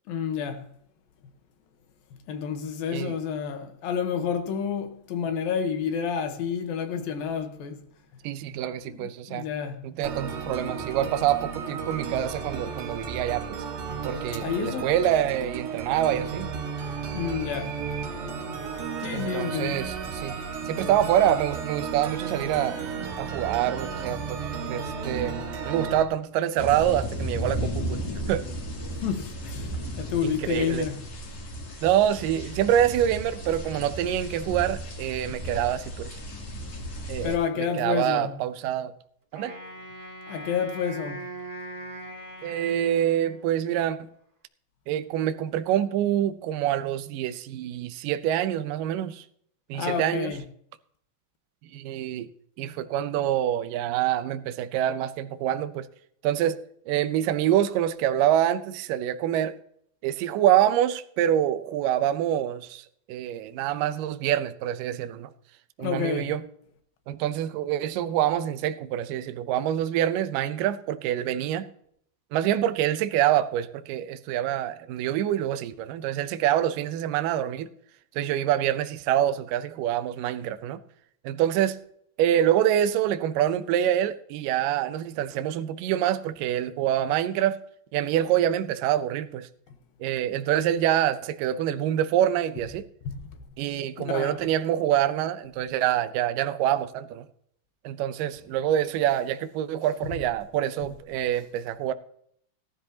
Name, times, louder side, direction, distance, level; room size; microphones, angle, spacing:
voice 1, 0.1-0.6 2.3-7.8 8.9-9.8 14.4-14.9 17.1-17.8 19.0-19.8 29.0-31.0 37.2-38.3 40.3-41.2 49.7-50.4 65.8-66.3 93.1-93.2 94.1-94.4, left 7 dB, 80° left, 3.0 m, -29 dB
voice 2, 8.2-9.5 9.8-13.6 14.0-16.5 19.1-20.3 20.7-22.8 23.2-25.3 25.7-28.0 28.3-28.4 30.2-30.9 31.8-36.2 37.1-38.9 39.3-39.5 42.4-44.1 44.9-49.2 49.7-50.3 51.7-52.3 52.6-55.9 56.2-56.6 56.9-59.5 60.0-65.3 65.8-66.4 67.1-71.7 72.3-77.7 78.2-80.8 81.2-81.8 82.2-87.6 87.9-89.5 90.0-92.9 93.6-97.3 97.8-101.9, right 11 dB, 75° right, 2.3 m, -26 dB
sound 1, 10.0-26.0, right 5 dB, 50° right, 2.3 m, -34 dB
sound 2, 26.6-37.4, equal, 50° left, 4.0 m, -34 dB
Wind instrument woodwind instrument, 39.3-43.7, right 1 dB, 20° right, 1.4 m, -41 dB
17.5 x 12.5 x 2.9 m
omnidirectional pair, 4.2 m